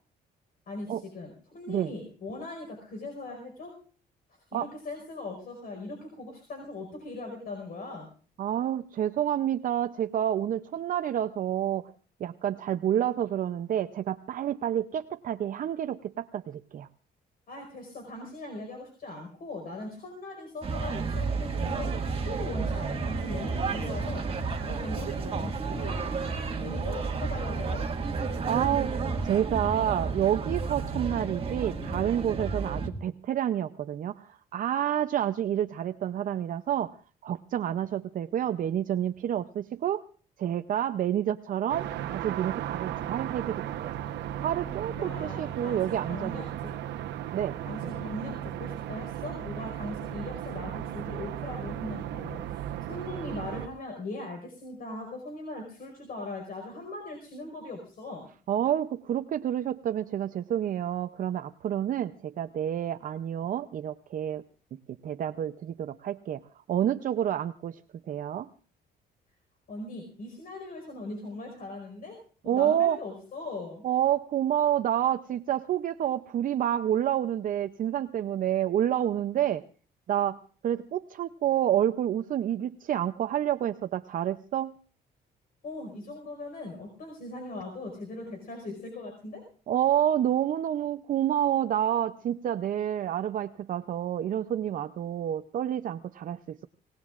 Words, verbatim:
아니 어, 지금 네. 손님이 원하니까 그제서야 해줘? 아, 이렇게 센스가 없어서야 이렇게 고급 식당에서 어떻게 일을 하겠다는 거야? 아, 죄송합니다. 제가 오늘 첫날이라서 약간 잘 몰라서 그러는데 제가 빨리빨리 깨끗하게 향기롭게 닦아드릴게요. 아, 됐어. 당신이랑 이야기하고 싶지 않고 나는 첫날이 서빙한 입소문이야. 시골 음식을 당신 너무 많이 써서 나는 싫어. 이거 아, 잘못된 거야. 제가 여기서 첫날이지 다른 곳에서는 아주 베테랑이었거든요. 아주 아주 일을 잘했던 사람이라서 걱정 안 하셔도 되고요. 매니저님 필요 없으시고 제가 매니저처럼 아주 능숙하게 잘 해드릴게요. 팔을 쫑긋 끄시고 여기 앉아계세요. 언니한테 네. 당신 언니한테 듣고 싶다 했어? 누가 당신 이력서 나한테 줄줄 읊으라고 했냐고. 손님이 말을 하면 예 알겠습니다 하고 손님 말을 들을 줄도 알아야지. 아주 한마디를 치는 법이 없어. 아이고, 그렇게 들으셨다면 제가 죄송해요. 그러면 앞으로는 제가 네, 아니요, 이렇게 이렇게 대답을 드리도록 할게요. 어느 쪽으로 앉고 싶으세요? 언니 이 시나리오에서는 언니 정말 잘하는데 나갈 게 오, 없어. 어, 고마워. 나 진짜 속에서 불이 막 올라오는데, 진상 때문에 올라오는데, 나 그래도 꾹 참고 얼굴 웃음 잃지 않고 하려고 했어. 나 잘했어? 어, 이 정도면은 어떤 진상이 와도 제대로 대처할 수 있을 것 같은데? 어, 너무너무 고마워. 나 진짜 내일 아르바이트 가서 이런 손님 와도 떨리지 않고 잘할 수 있을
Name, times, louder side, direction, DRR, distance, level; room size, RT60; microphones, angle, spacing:
voice 1, 0.7-3.7 4.3-8.1 17.5-26.0 26.6-27.9 44.9-46.7 47.6-58.3 69.7-72.2 72.4-73.8 85.6-89.4, left 2 dB, 55° left, 4 dB, 5.1 m, -40 dB
voice 2, 8.4-11.9 12.2-16.9 28.4-29.0 29.2-37.0 37.2-40.1 40.4-44.0 44.4-46.4 47.3-47.6 47.8-47.9 58.5-64.4 64.7-66.4 66.7-67.8 68.1-68.5 72.4-73.0 73.8-79.6 80.1-80.4 80.6-84.7 89.7-96.7, right 10 dB, 50° right, 9 dB, 0.6 m, -29 dB
sound 1, 20.6-32.9, right 4 dB, 35° right, 2.0 m, -31 dB
Building Rooftops Ambient, 41.7-53.7, right 11 dB, 80° right, 1.0 m, -36 dB
25.0 x 19.0 x 2.5 m, 0.41 s
cardioid pair, 125°, 18 cm